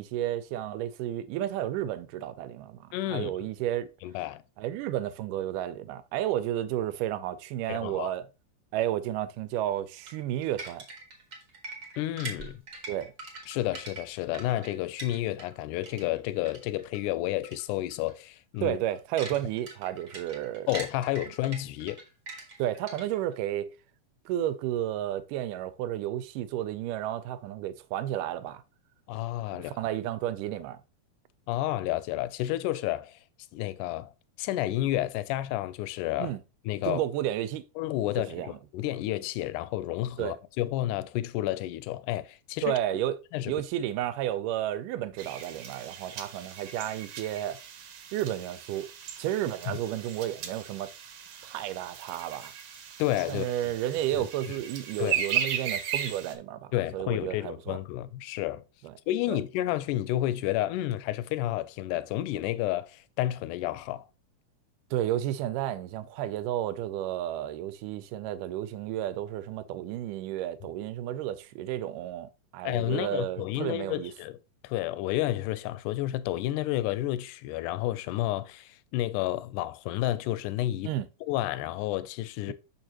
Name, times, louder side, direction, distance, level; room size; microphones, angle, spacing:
voice 1, 0.0-3.9 4.6-8.2 8.7-10.8 12.9-13.1 18.6-20.7 22.6-23.8 24.3-28.6 29.7-30.8 36.2-36.4 36.9-37.6 38.2-38.6 40.2-40.4 42.6-43.2 43.5-47.6 48.1-48.9 49.2-50.9 51.4-52.5 53.3-57.8 58.8-58.9 59.3-59.4 64.9-74.1 80.8-81.1, right 12 dB, 85° right, 2.2 m, -32 dB
voice 2, 2.9-3.4 4.0-4.4 7.7-8.1 12.0-12.6 13.5-18.8 20.7-22.0 29.1-29.7 31.5-33.2 33.5-34.1 34.4-36.3 36.7-37.0 37.8-42.8 43.3-43.6 49.7-49.8 53.0-53.5 54.2-54.6 55.0-55.2 56.7-58.6 59.1-64.1 72.7-74.4 74.6-80.9 81.2-82.5, left 14 dB, 80° left, 1.9 m, -31 dB
sound 1, 10.1-15.6 15.8-17.0 17.4-17.6 17.9-18.1 18.5-23.3, right 3 dB, 40° right, 1.5 m, -43 dB
Gallant Bluebirds, 45.2-56.4, right 9 dB, 65° right, 1.8 m, -37 dB
6.4 x 6.3 x 2.9 m
omnidirectional pair, 3.7 m